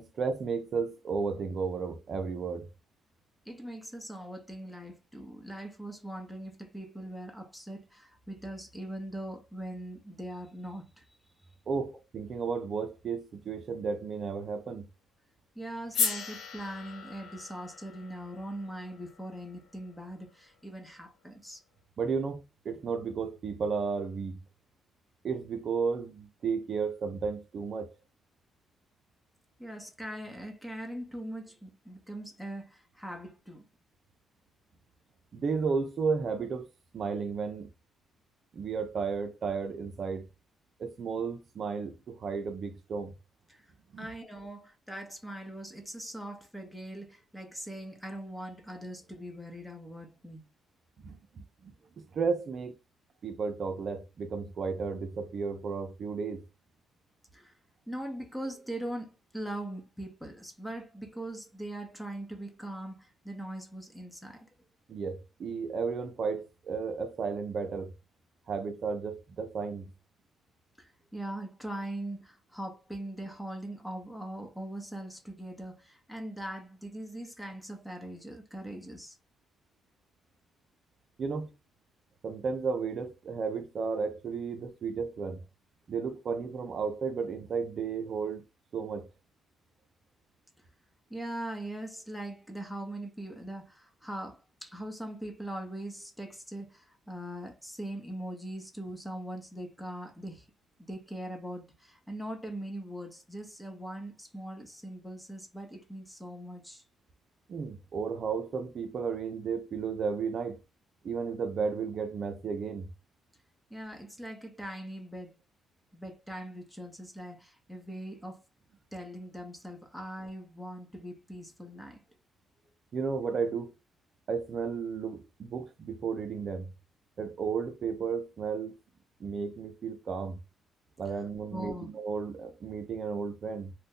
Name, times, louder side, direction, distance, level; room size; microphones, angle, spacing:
voice 1, 0.0-2.7 11.7-14.8 22.0-24.4 25.2-27.9 35.3-36.7 36.9-37.7 38.5-40.3 40.8-43.1 43.9-44.1 51.0-52.8 53.2-56.4 64.9-67.9 68.5-69.9 81.2-81.5 82.2-85.4 85.9-88.4 88.7-89.1 107.5-110.6 111.0-112.9 122.9-123.7 124.3-126.7 127.2-128.8 129.2-130.4 131.0-133.7, right 5 dB, 55° right, 0.5 m, -33 dB
voice 2, 3.5-11.1 15.5-21.6 29.6-33.6 43.5-43.6 44.0-50.4 57.3-57.5 57.9-64.5 70.8-79.2 91.1-100.5 100.9-106.8 113.7-115.4 115.9-118.4 118.9-122.0 131.2-131.3 131.5-131.9, right 1 dB, 5° left, 0.9 m, -41 dB
sound 1, 15.9-20.1, left 5 dB, 80° left, 1.3 m, -36 dB
2.6 x 2.2 x 3.6 m
cardioid pair, 90°, 0 cm